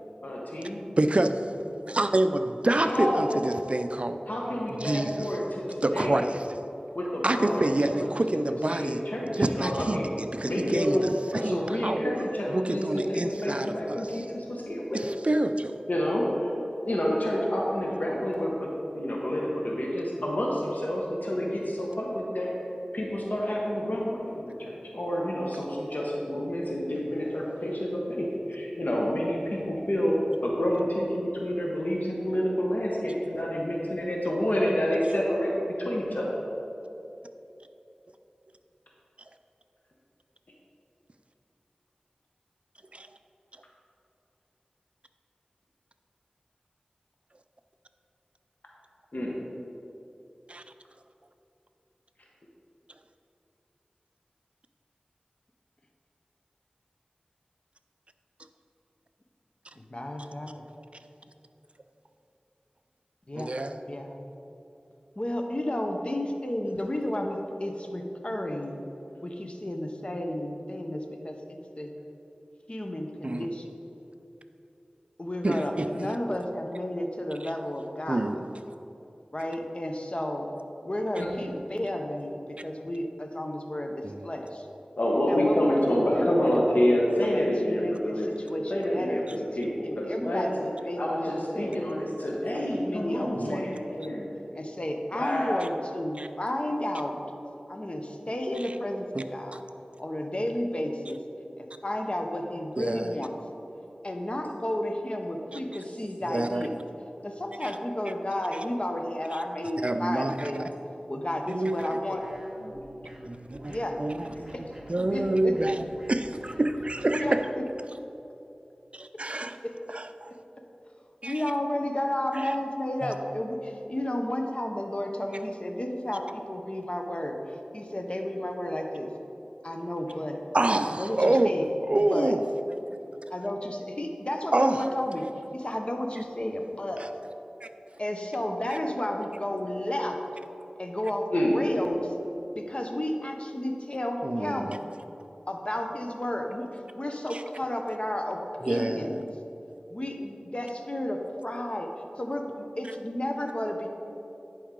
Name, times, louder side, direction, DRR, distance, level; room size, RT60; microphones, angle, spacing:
voice 1, 0.2-0.8 2.8-3.3 4.3-6.2 6.9-10.1 10.4-15.0 15.9-16.5 16.8-22.5 22.9-36.3 49.1-49.4 81.2-81.3 85.0-90.5 91.0-94.3 95.1-95.7 141.3-141.5, equal, 70° left, -3 dB, 1.0 m, -28 dB
voice 2, 1.0-1.6 1.9-4.2 4.7-5.3 5.8-6.4 7.2-9.0 9.4-11.0 11.3-12.1 12.5-14.1 14.9-15.8 42.9-43.1 50.5-50.6 63.4-63.8 73.2-73.5 75.4-76.1 78.1-78.5 84.0-84.3 93.3-93.7 96.2-96.3 98.6-98.7 99.1-99.2 102.8-103.2 105.5-105.6 106.3-106.8 107.6-107.7 109.3-109.4 109.8-110.5 111.5-111.9 113.3-114.5 114.9-117.5 118.9-119.6 119.9-120.3 121.2-121.4 122.3-122.5 123.0-123.1 130.5-131.5 131.9-132.4 134.5-134.9 137.0-137.1 137.6-137.7 138.7-138.8 144.2-144.8 147.3-147.4 148.6-149.2, right 2 dB, 45° right, 8 dB, 0.4 m, -27 dB
voice 3, 59.8-60.6 63.3-63.5 63.9-64.1 65.2-68.8 69.2-71.4 71.8-71.9 72.7-73.6 75.2-78.3 79.3-80.5 80.8-84.7 85.3-86.6 87.2-88.1 88.5-92.0 92.8-93.7 94.5-97.2 97.7-99.6 100.0-101.2 101.6-103.3 104.0-106.8 107.2-110.7 111.1-112.2 113.7-113.9 115.1-115.5 117.0-117.3 119.3-119.7 121.2-127.4 127.7-129.1 129.6-130.4 130.8-131.7 132.1-132.3 133.3-135.2 135.5-137.0 138.0-140.1 140.8-142.1 142.6-144.8 145.5-146.7 146.9-149.2 149.9-151.9 152.2-153.9, left 1 dB, 40° left, 3 dB, 0.8 m, -32 dB
sound 1, 112.1-117.5, equal, 20° right, 1.2 m, -46 dB
10.5 x 4.6 x 3.7 m, 2.9 s
wide cardioid pair, 40°, 3 cm